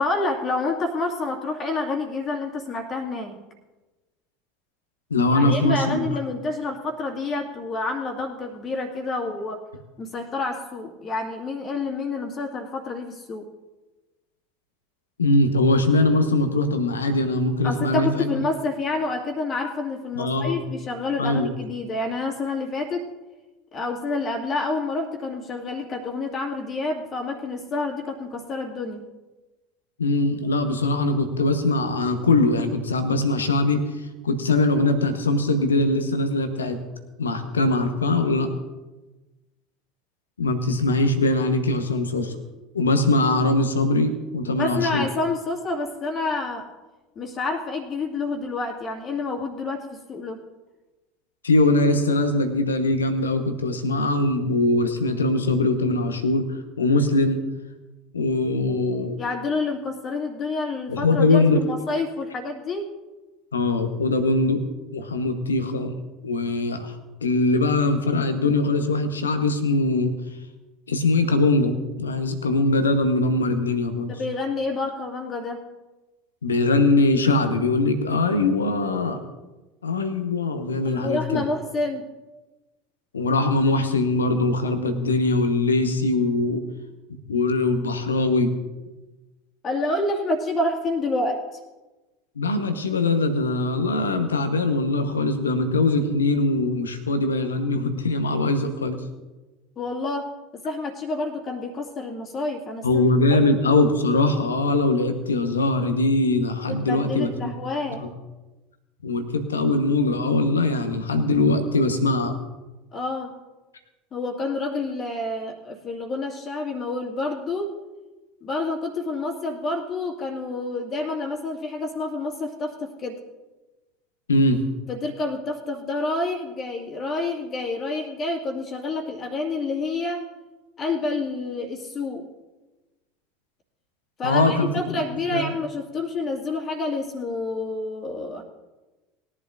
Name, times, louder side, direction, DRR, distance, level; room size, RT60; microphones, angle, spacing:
voice 1, 0.0-3.4 5.3-9.6 10.0-13.5 17.6-23.1 23.7-29.0 44.5-46.7 47.2-50.4 59.2-62.9 74.1-75.6 80.9-82.1 89.6-91.4 99.8-100.3 100.6-103.0 106.7-108.0 112.9-113.3 114.1-117.8 118.4-123.2 124.9-130.2 130.8-132.3 134.2-138.4, left 3 dB, 30° left, 2 dB, 2.1 m, -28 dB
voice 2, 5.1-6.1 15.2-18.3 20.2-20.6 21.2-21.5 30.0-33.8 34.2-36.8 37.2-38.5 40.4-42.4 42.7-45.1 51.4-56.5 56.8-57.4 58.1-59.2 60.9-61.6 63.5-64.7 64.9-65.9 66.2-66.9 67.2-70.1 70.9-74.1 76.4-79.2 79.8-81.4 83.1-86.6 87.3-88.6 92.4-99.0 102.8-107.5 108.0-108.1 109.0-112.4 124.3-124.6 134.2-135.0 135.3-135.5, left 2 dB, 75° left, 9 dB, 1.1 m, -22 dB
20.5 x 11.0 x 2.6 m, 1.1 s
figure-of-eight pair, 70°, 0 cm